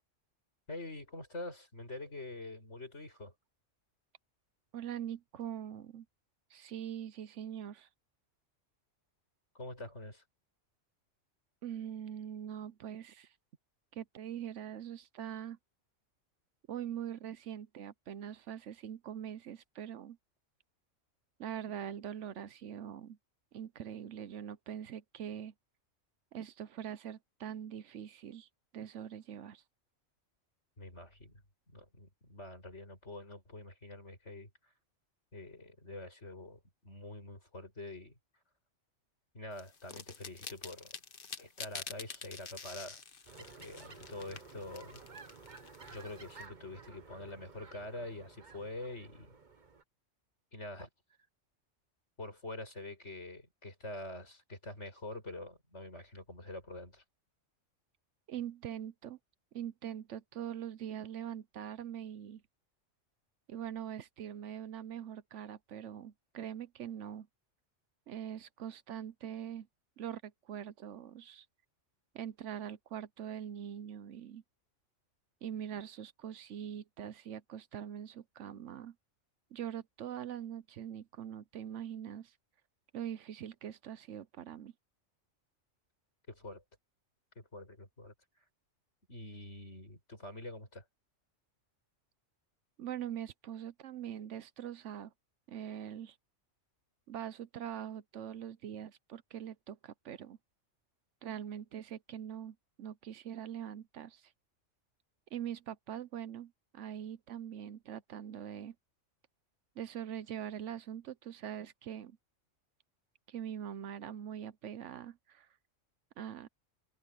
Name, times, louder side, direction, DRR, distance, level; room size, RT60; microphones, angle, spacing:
voice 1, 0.7-3.3 9.6-10.2 30.8-31.4 31.7-34.5 35.3-38.2 39.3-40.9 41.4-43.0 43.4-45.0 45.9-49.4 50.5-50.9 52.2-57.0 86.3-86.6 87.4-88.1 89.1-90.8, left 2 dB, 65° left, 6.9 m, -46 dB
voice 2, 4.7-6.1 6.5-7.9 11.6-13.3 13.9-15.6 16.7-20.2 21.4-23.2 23.5-25.5 26.3-28.5 28.7-29.6 58.3-59.2 59.5-62.4 63.5-67.3 68.1-69.7 70.0-71.4 72.1-74.4 75.4-78.9 79.5-82.3 82.9-84.7 92.8-95.1 95.5-96.2 97.1-100.4 101.2-104.3 105.3-108.7 109.8-112.2 113.3-115.5 116.2-116.5, right 9 dB, 75° right, 1.1 m, -43 dB
sound 1, 39.6-46.4, left 5 dB, 45° left, 1.5 m, -47 dB
sound 2, 43.3-49.8, right 4 dB, 40° right, 1.3 m, -53 dB
open air
omnidirectional pair, 1.3 m